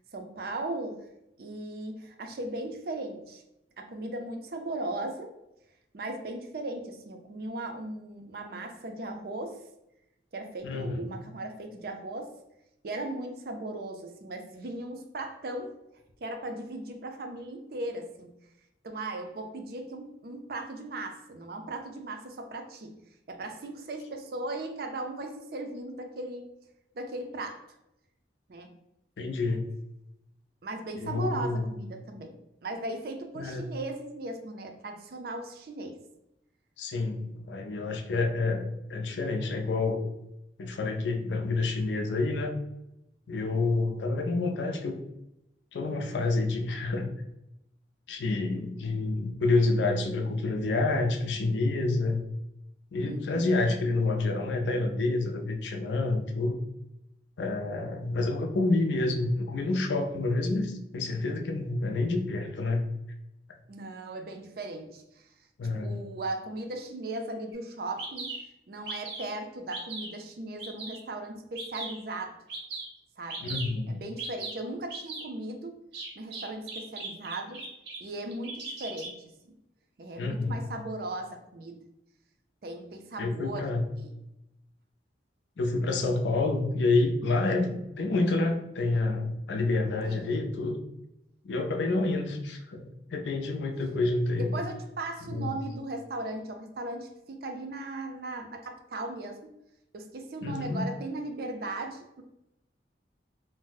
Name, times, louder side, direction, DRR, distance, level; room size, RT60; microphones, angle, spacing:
voice 1, 0.1-1.1 1.4-3.4 3.8-5.3 5.9-9.6 10.3-12.3 12.8-15.7 16.2-18.3 18.8-23.0 23.3-26.5 26.9-27.6 28.5-28.7 30.6-32.3 32.6-36.0 53.0-53.5 63.7-65.3 65.8-68.3 68.7-72.4 73.2-73.4 73.9-75.8 76.2-77.6 78.0-79.3 80.0-81.8 82.6-83.7 84.0-84.1 90.0-90.5 94.4-99.5 99.9-102.2, right 2 dB, 55° right, 5 dB, 0.4 m, -37 dB
voice 2, 10.6-11.1 29.2-29.7 31.0-31.7 33.4-33.7 36.8-38.6 38.9-40.0 40.6-42.6 43.3-45.0 45.7-47.1 48.1-52.2 52.9-56.5 57.4-62.9 65.6-66.0 73.4-74.0 80.2-80.6 83.2-83.9 85.6-90.8 91.4-94.5 95.3-95.6 100.4-100.9, left 2 dB, 75° left, 4 dB, 0.4 m, -28 dB
Bird vocalization bird call bird song, 67.5-67.6 68.0-68.4 68.9-69.3 69.7-70.1 70.6-71.0 71.5-72.0 72.5-72.9 73.3-73.7 74.2-74.5 74.9-75.2 75.9-78.0 78.3-79.1, right 3 dB, 85° right, 0.9 m, -38 dB
2.6 x 2.0 x 3.8 m, 0.87 s
head